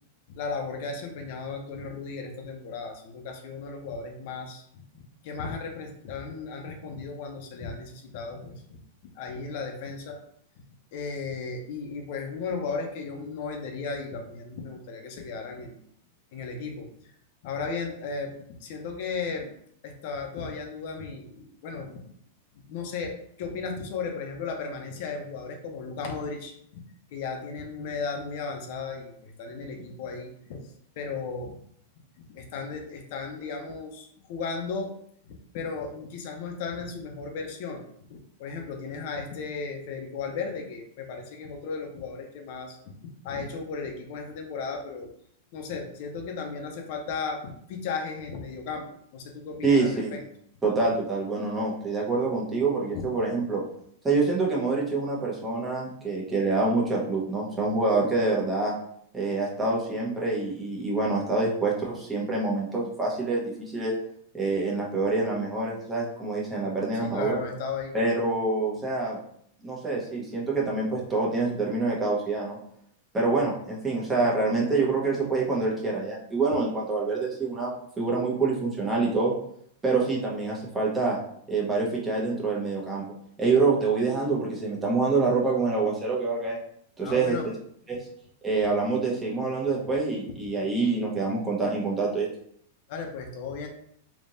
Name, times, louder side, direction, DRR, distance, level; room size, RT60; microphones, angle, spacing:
voice 1, 0.3-8.8 9.1-10.2 10.9-15.8 16.3-16.9 17.4-18.3 18.6-19.6 19.8-22.1 22.7-26.8 27.1-30.6 31.0-31.6 32.2-34.9 35.3-45.1 45.5-48.8 49.1-50.2 52.9-53.1 67.0-67.9 87.0-87.5 92.9-93.7, left 4 dB, 60° left, 3 dB, 0.6 m, -35 dB
voice 2, 49.6-50.2 50.6-53.6 54.0-58.7 59.1-63.9 64.3-67.4 67.9-69.2 69.6-72.6 73.1-79.3 79.8-81.2 81.5-83.0 83.4-86.6 87.0-87.5 87.9-88.0 88.4-92.3, right 3 dB, 15° right, -3 dB, 1.1 m, -26 dB
3.4 x 2.9 x 2.6 m, 0.67 s
hypercardioid pair, 130°, 0 cm